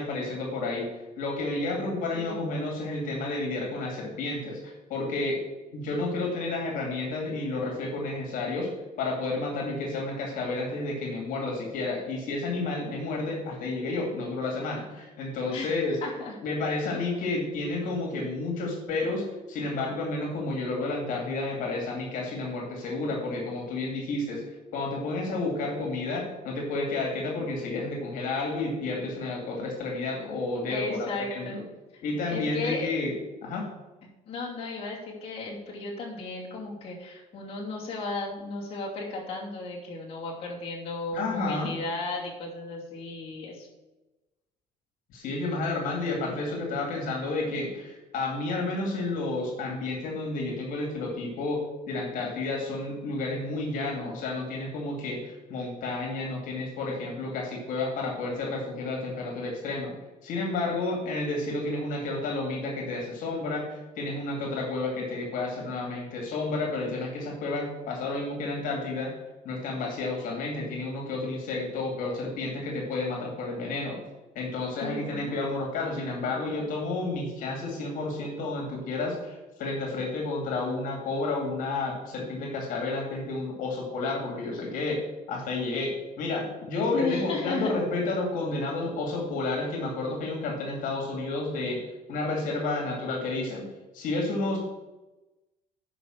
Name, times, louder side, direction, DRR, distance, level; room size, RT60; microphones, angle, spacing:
voice 1, 0.0-5.4 5.7-8.7 9.0-16.0 16.4-31.6 32.0-33.1 33.4-33.6 41.1-41.7 45.1-59.9 60.2-69.1 69.4-74.0 74.3-85.0 85.3-91.8 92.1-93.7 93.9-94.6, left 2 dB, 65° left, 0 dB, 2.5 m, -31 dB
voice 2, 2.1-2.5 15.5-16.4 16.9-17.0 30.7-31.6 32.3-32.9 34.3-43.7 74.8-75.3 86.9-87.8, left 3 dB, 40° left, -4 dB, 2.7 m, -35 dB
9.8 x 5.2 x 6.5 m, 1.1 s
cardioid pair, 130°, 15 cm